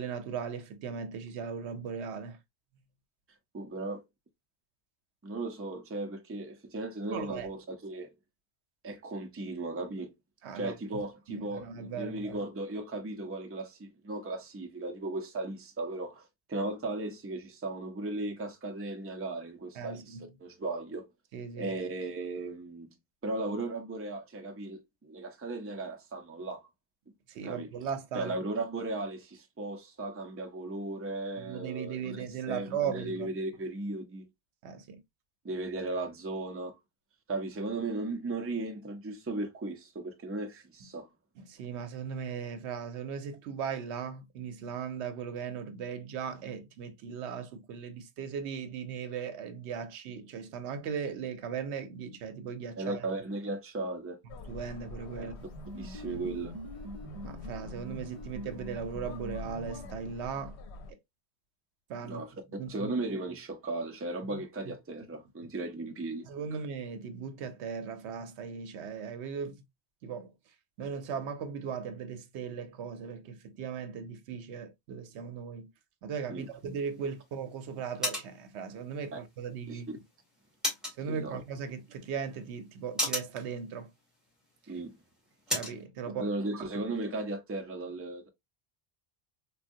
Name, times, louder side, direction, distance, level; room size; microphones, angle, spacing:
voice 1, 0.0-2.4 7.1-7.5 10.4-10.7 11.3-12.3 19.8-20.3 21.3-21.7 27.3-28.3 31.4-33.3 34.6-35.0 41.4-53.1 54.5-55.3 57.2-60.6 60.9-61.0 61.9-62.2 62.6-62.9 66.3-69.6 70.0-70.3 70.8-75.7 76.0-79.9 81.0-83.9 85.5-86.2 86.5-86.7, right 6 dB, 85° right, 0.9 m, -38 dB
voice 2, 3.5-4.0 5.2-8.1 8.8-10.1 10.5-21.1 21.6-23.0 23.2-26.6 27.4-27.7 28.1-34.3 35.4-36.8 37.3-41.1 52.8-54.2 55.2-55.3 55.8-56.6 62.0-62.4 62.7-66.3 76.3-76.5 79.1-79.2 79.7-80.0 81.1-81.4 84.7-85.0 86.2-88.3, right 2 dB, 20° right, 0.4 m, -36 dB
sound 1, 54.3-60.9, left 3 dB, 80° left, 0.8 m, -45 dB
sound 2, 55.4-60.3, right 1 dB, 45° right, 0.8 m, -44 dB
sound 3, 76.4-85.8, left 1 dB, ahead, 1.6 m, -39 dB
3.4 x 2.3 x 2.5 m
omnidirectional pair, 1.1 m